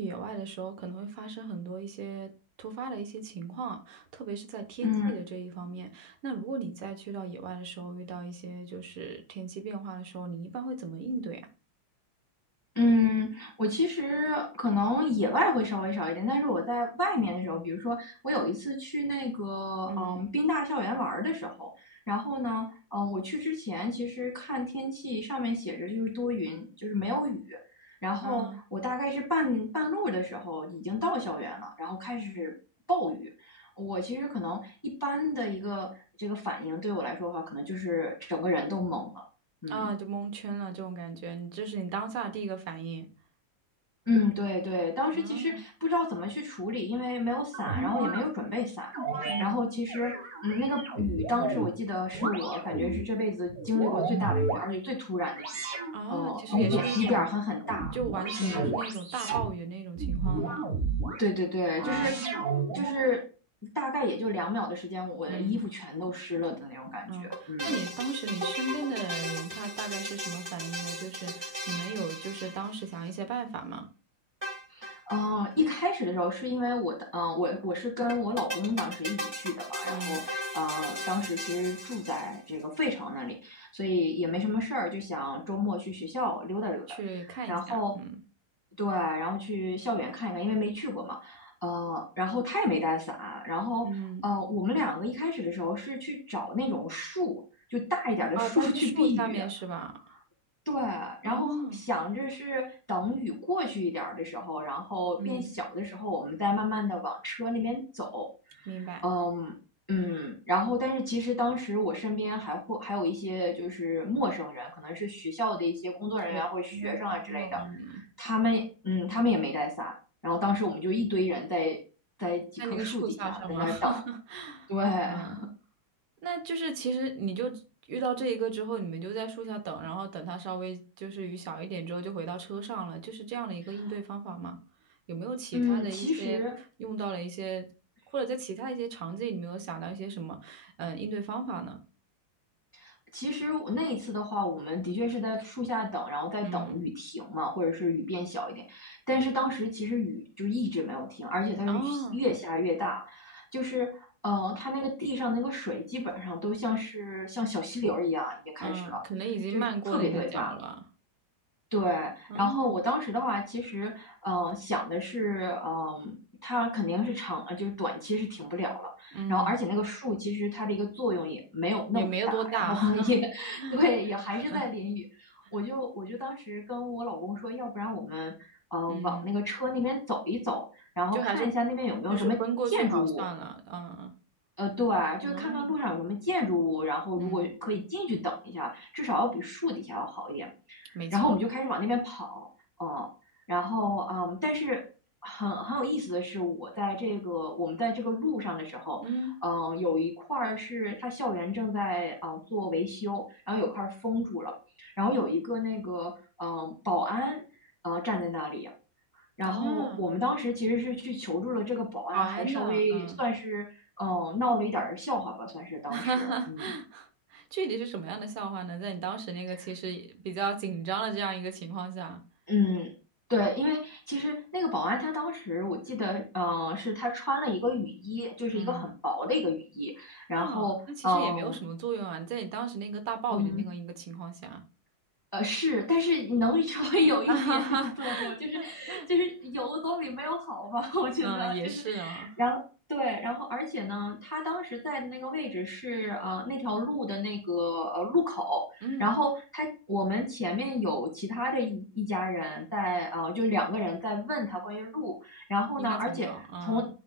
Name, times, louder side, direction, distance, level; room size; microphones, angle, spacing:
voice 1, 0.0-2.3 2.6-11.4 19.8-20.2 28.2-28.6 39.7-43.1 45.1-45.6 49.2-49.6 55.9-57.3 57.9-60.7 62.0-62.4 65.2-65.7 67.1-73.9 79.9-80.2 86.9-88.2 93.8-94.3 98.4-99.9 101.2-101.8 105.2-105.5 108.7-109.0 116.3-116.4 116.7-118.0 122.6-124.7 125.1-125.5 126.2-127.5 127.9-134.6 135.1-136.4 136.8-137.7 138.1-141.8 146.4-146.8 151.7-152.2 158.6-160.8 162.3-162.8 169.1-169.6 171.9-173.1 173.6-173.8 174.3-174.7 178.9-179.3 181.1-181.5 182.1-184.1 185.2-185.7 187.2-187.5 190.9-191.3 199.0-199.3 209.4-210.1 212.1-213.2 215.9-222.2 228.5-228.9 230.3-230.7 231.0-234.6 237.3-239.1 241.2-242.3 248.8-249.1 255.8-256.9, right 5 dB, 85° right, 1.9 m, -35 dB
voice 2, 4.8-5.2 12.7-32.5 32.9-35.9 36.2-39.1 39.6-39.9 44.1-48.9 49.4-50.2 50.4-55.6 56.1-58.0 58.4-58.8 61.2-62.3 62.7-63.2 63.7-67.7 74.7-87.0 87.5-87.9 88.8-93.9 94.2-97.4 97.7-99.5 100.7-108.3 108.6-108.7 109.0-109.5 109.9-117.6 117.9-119.9 120.2-121.8 122.2-124.0 124.7-125.4 135.5-136.5 142.7-159.0 159.5-160.5 161.7-166.2 166.4-178.3 178.7-182.4 182.7-183.2 184.6-192.5 192.8-193.1 193.5-194.8 195.2-199.0 199.4-204.5 204.8-207.4 207.8-208.7 209.4-213.6 214.0-216.6 222.5-222.9 223.3-230.8 231.0-231.6 233.3-233.6 235.3-237.6 238.0-242.6 242.9-256.3 256.6-256.9, left 2 dB, 10° left, 1.5 m, -30 dB
sound 1, 47.5-48.2 48.9-49.4 49.9-51.7 52.1-53.0 53.5-54.7 55.3-55.9 56.5-57.2 57.6-59.5 60.0-61.2 61.8-63.0, right 4 dB, 45° right, 1.5 m, -32 dB
sound 2, 67.3-73.1 74.4-75.3 75.5-75.6 75.8-75.9 78.1-82.6, equal, 15° right, 1.5 m, -37 dB
10.0 x 4.9 x 2.2 m
omnidirectional pair, 2.3 m